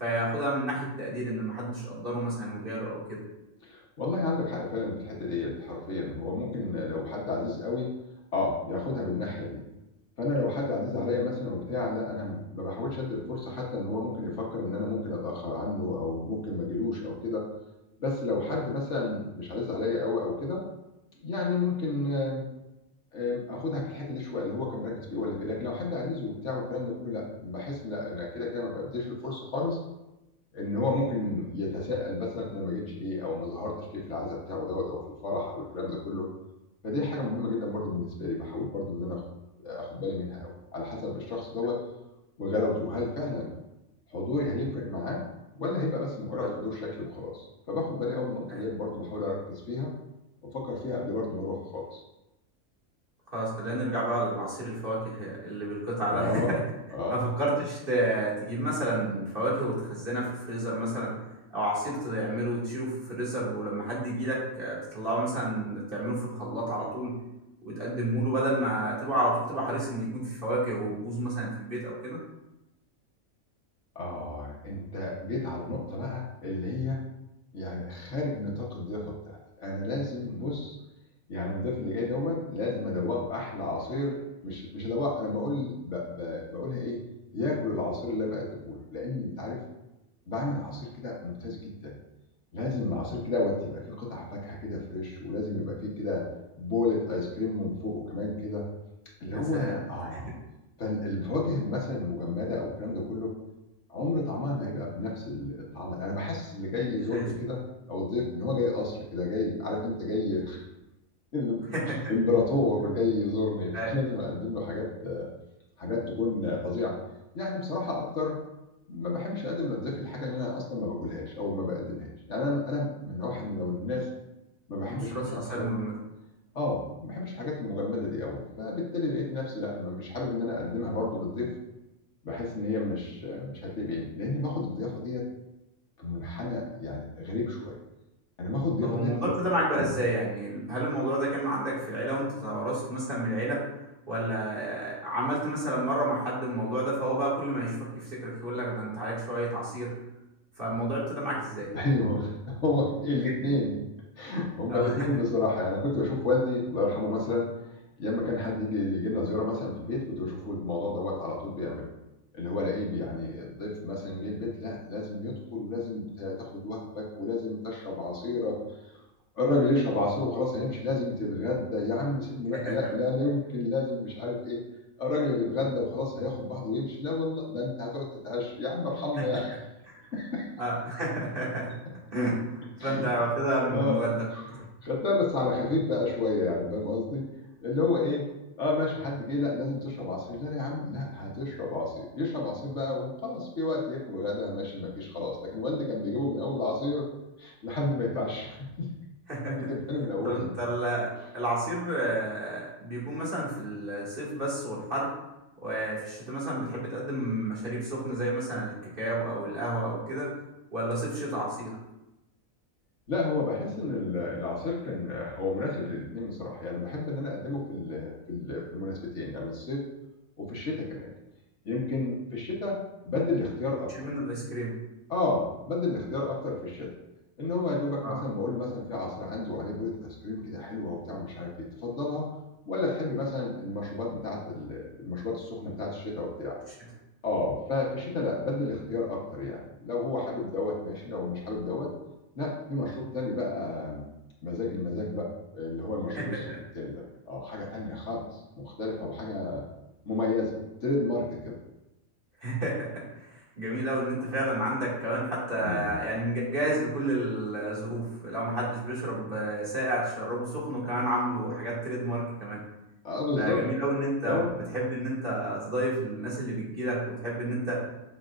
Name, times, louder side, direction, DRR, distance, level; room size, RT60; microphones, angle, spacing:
voice 1, 0.0-3.2 46.3-46.5 48.5-48.6 53.3-56.6 57.1-61.2 61.5-67.1 67.6-72.2 99.3-100.3 107.1-107.3 111.7-112.1 113.7-113.9 124.9-125.9 138.8-143.7 144.1-149.9 150.6-151.7 153.2-153.4 154.7-154.9 158.3-158.4 172.5-172.8 179.2-179.3 180.6-181.7 182.1-184.2 199.3-199.7 200.2-205.1 205.6-210.3 210.7-211.8 224.0-224.8 228.0-228.2 246.1-246.6 252.4-262.6 263.4-267.7, right 1 dB, 40° right, -7 dB, 2.5 m, -30 dB
voice 2, 3.6-7.9 8.3-9.6 10.2-17.4 18.0-20.6 21.2-22.4 23.1-29.8 30.5-36.3 36.8-39.2 39.6-41.8 42.4-43.5 44.1-45.3 45.6-49.9 50.5-52.0 56.1-56.5 56.9-57.2 73.9-77.0 77.5-80.8 81.3-87.0 87.3-89.6 90.3-92.0 92.5-96.3 96.6-98.6 99.2-100.3 100.8-103.3 103.9-107.6 107.9-110.6 111.3-115.3 115.8-117.0 117.3-118.4 118.9-124.1 124.7-125.7 126.5-131.5 132.2-135.2 136.0-137.8 138.4-139.3 139.7-139.8 151.7-153.8 154.2-157.5 158.0-161.9 162.3-168.9 169.3-174.6 175.0-179.5 180.1-180.5 182.8-183.1 183.7-184.0 184.5-187.3 187.6-188.3 188.6-197.1 197.4-198.9 199.4-200.5 213.1-219.8 220.4-221.1 221.6-223.9 225.1-226.9 227.4-231.5 231.8-232.3 232.7-236.6 237.2-241.9 242.3-244.1 244.4-246.4 246.7-249.6 250.0-250.5 250.8-251.6 255.6-255.9 263.0-263.6 264.2-264.5, left 3 dB, 60° left, -3 dB, 1.5 m, -31 dB
7.7 x 5.6 x 2.5 m, 0.93 s
omnidirectional pair, 1.4 m